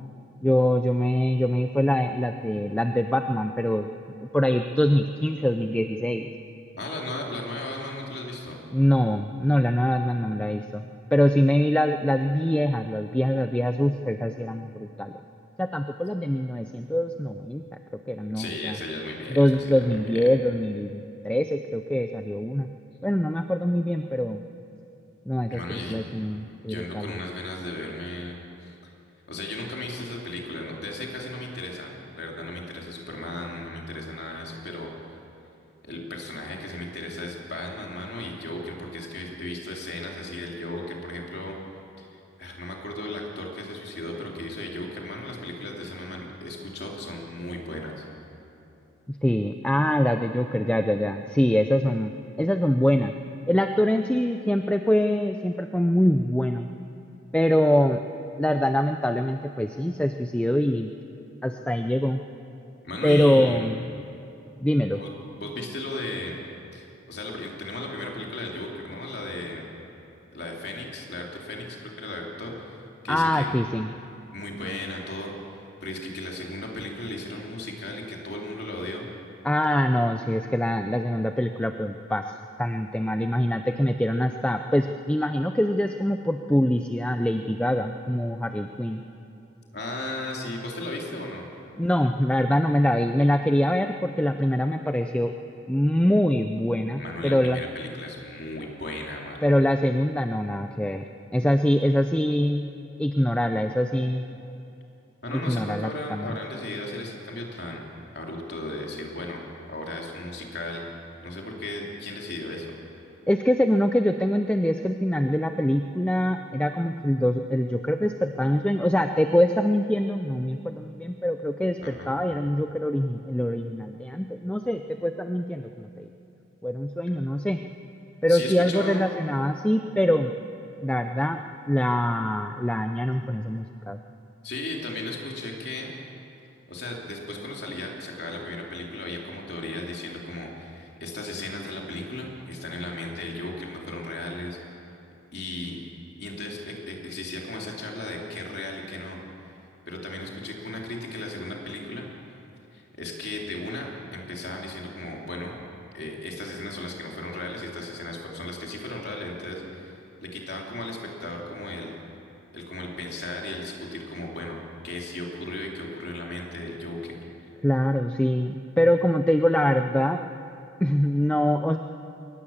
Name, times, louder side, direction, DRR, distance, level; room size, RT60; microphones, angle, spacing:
voice 1, 0.4-3.9 4.2-6.3 8.7-10.8 11.1-15.1 15.6-17.6 18.1-18.7 19.3-22.7 23.0-24.4 25.3-27.1 49.1-53.1 53.5-56.7 57.3-58.0 58.4-60.9 61.4-62.2 63.0-63.9 64.6-65.0 73.1-73.9 79.4-89.0 91.8-95.3 95.7-97.6 99.4-102.7 103.0-104.3 105.3-106.4 113.3-126.1 126.6-127.6 128.2-130.3 130.8-134.0 167.6-170.2 170.8-171.8, equal, 5° left, 6 dB, 0.5 m, -24 dB
voice 2, 6.8-8.6 18.3-20.2 25.5-26.1 26.7-28.9 29.3-34.9 35.8-41.5 42.0-48.0 62.8-63.7 64.9-66.3 66.7-69.7 70.3-73.5 74.3-79.1 89.7-91.4 97.0-99.5 105.2-107.9 108.1-109.4 109.7-110.8 111.2-112.7 121.8-122.1 128.3-129.2 134.4-135.9 136.7-144.6 145.3-145.8 146.2-149.5 149.9-152.1 152.7-155.5 155.9-161.9 162.5-164.6 164.8-167.3, left 2 dB, 55° left, 0 dB, 3.2 m, -35 dB
23.0 x 18.5 x 7.2 m, 2.8 s
head